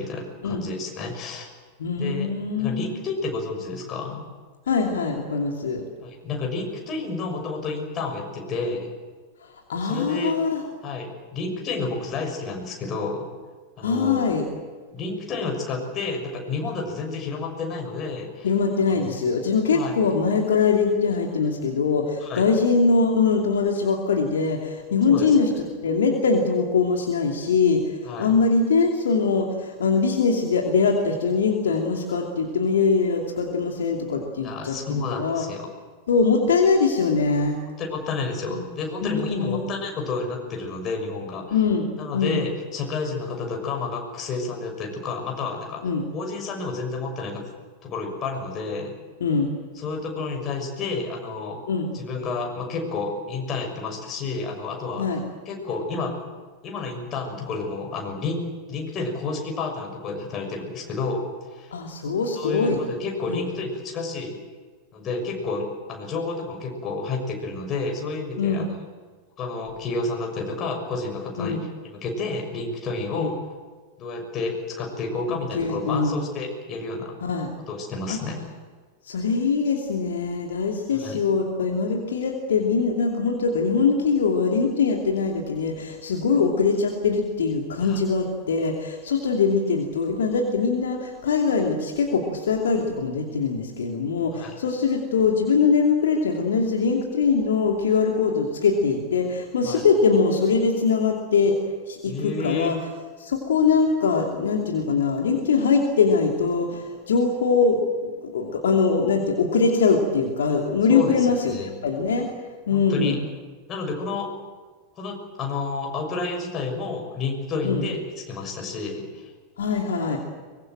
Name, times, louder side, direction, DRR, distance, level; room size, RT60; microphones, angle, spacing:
voice 1, 0.0-1.5 2.0-2.3 2.6-4.3 6.0-8.9 9.8-10.3 10.8-13.3 13.8-14.2 14.9-18.5 19.0-19.1 19.7-19.9 22.2-22.5 25.1-25.4 28.0-28.3 34.4-35.7 37.8-41.5 42.0-45.8 46.1-47.5 47.8-48.9 49.7-51.6 51.9-55.1 55.4-56.1 56.6-61.2 61.5-61.7 62.4-64.4 64.9-68.7 69.4-71.7 72.0-73.4 74.0-77.1 77.7-78.4 80.9-81.2 87.8-88.0 88.6-88.8 94.3-94.5 99.6-99.8 102.0-102.7 110.9-111.7 112.7-113.2 113.7-114.3 115.0-118.0 118.3-119.3, left 3 dB, 30° left, 3 dB, 6.5 m, -30 dB
voice 2, 1.8-2.9 4.7-5.8 9.7-10.6 13.8-14.4 18.4-25.5 25.8-35.4 36.1-37.6 38.5-38.7 39.0-39.6 41.5-41.9 42.1-42.4 45.8-46.0 49.2-49.5 51.7-51.9 55.0-55.2 61.7-62.8 63.3-63.5 68.4-68.6 71.4-71.6 73.1-73.3 75.5-76.2 77.2-77.5 78.1-78.2 79.1-101.6 101.9-102.8 103.2-112.3 112.7-113.2 117.6-117.8 119.6-120.2, left 5 dB, 65° left, 1 dB, 2.8 m, -22 dB
23.5 x 22.5 x 7.8 m, 1.4 s
figure-of-eight pair, 90°, 0 cm